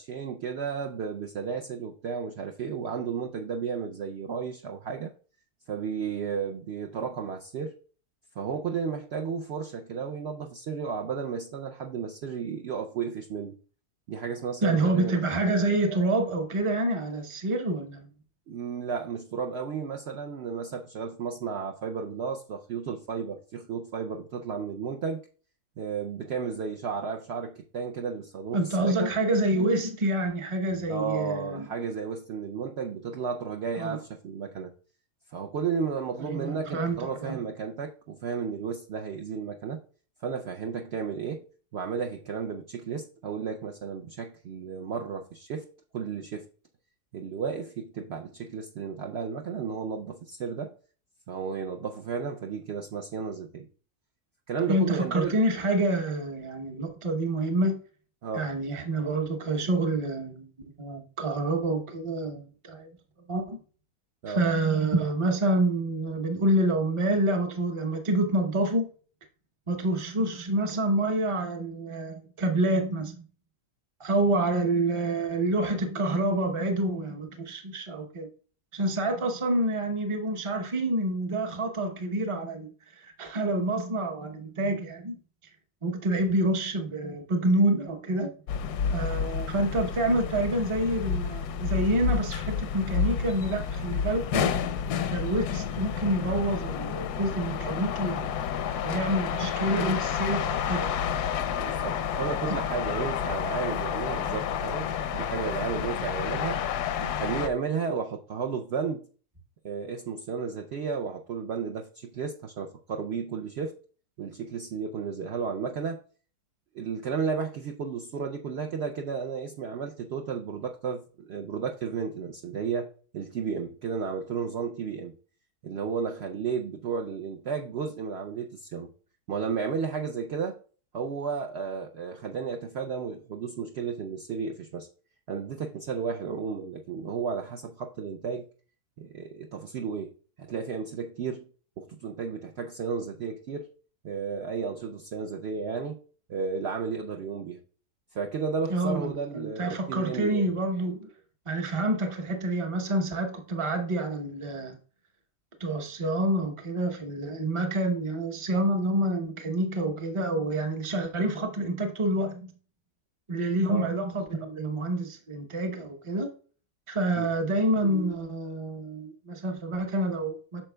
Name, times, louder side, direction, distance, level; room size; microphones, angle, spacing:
voice 1, 0.0-5.1 5.7-7.7 8.4-13.5 14.1-15.2 18.5-25.2 25.8-29.1 30.9-34.7 35.3-39.8 40.2-41.4 41.7-45.7 45.9-46.5 47.1-50.7 51.3-53.7 54.5-55.3 58.2-58.5 64.2-64.4 101.6-106.6 107.0-109.0 109.6-113.7 114.2-116.0 116.7-125.1 125.6-128.9 129.3-130.6 130.9-134.9 135.3-138.5 139.0-140.1 140.4-141.5 141.8-143.7 144.0-146.0 146.3-147.6 148.1-150.5 163.7-163.9 167.2-167.3, right 6 dB, 70° right, 0.6 m, -33 dB
voice 2, 14.6-18.1 28.5-31.7 33.8-34.0 36.2-37.4 54.7-57.8 58.3-60.5 60.8-62.9 63.3-63.6 64.3-68.9 69.7-73.2 74.0-78.3 78.7-82.7 83.0-85.1 85.8-88.3 88.9-94.5 95.1-98.3 98.8-100.9 148.7-151.1 151.5-154.8 155.6-162.5 163.3-166.3 166.9-170.6, right 1 dB, 30° right, 0.6 m, -27 dB
sound 1, 88.5-107.5, left 7 dB, 80° left, 1.1 m, -30 dB
8.7 x 6.2 x 2.2 m
omnidirectional pair, 1.7 m